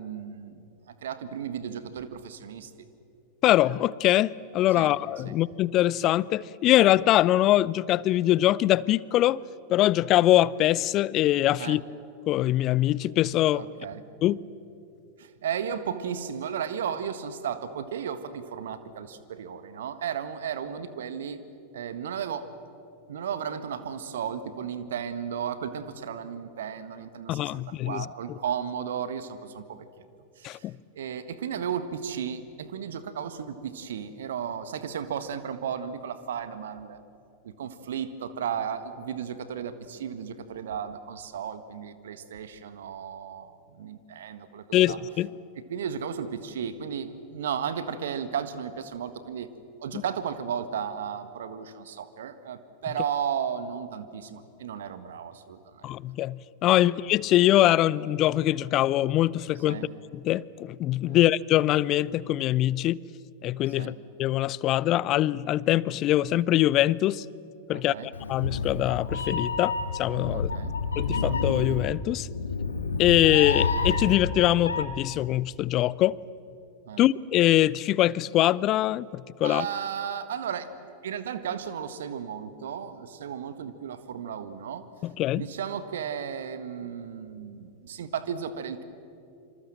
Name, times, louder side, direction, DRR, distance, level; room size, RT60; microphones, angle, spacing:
voice 1, 0.0-2.9 4.7-4.9 5.2-5.3 11.6-11.8 13.5-14.1 15.2-21.4 21.7-22.5 23.1-30.0 30.4-30.7 30.9-37.0 37.4-45.0 45.5-49.5 49.8-55.9 56.8-56.9 59.7-59.9 61.1-61.2 63.8-64.0 67.7-68.1 70.3-70.8 76.8-77.0 79.4-80.7 81.0-84.9 85.3-88.8, right 8 dB, 60° right, 11 dB, 1.6 m, -34 dB
voice 2, 3.4-9.4 9.7-11.8 12.3-13.6 14.2-14.4 27.3-28.1 30.4-30.8 44.7-45.3 49.9-50.0 55.8-63.0 63.4-67.2 67.7-70.5 71.0-72.3 73.0-76.2 77.0-79.7 85.0-85.4, left 14 dB, 35° left, 23 dB, 0.5 m, -23 dB
Meow, 68.1-74.8, left 4 dB, 75° left, 2.0 m, -29 dB
26.5 x 26.0 x 7.6 m, 2.6 s
figure-of-eight pair, 90°, 0 cm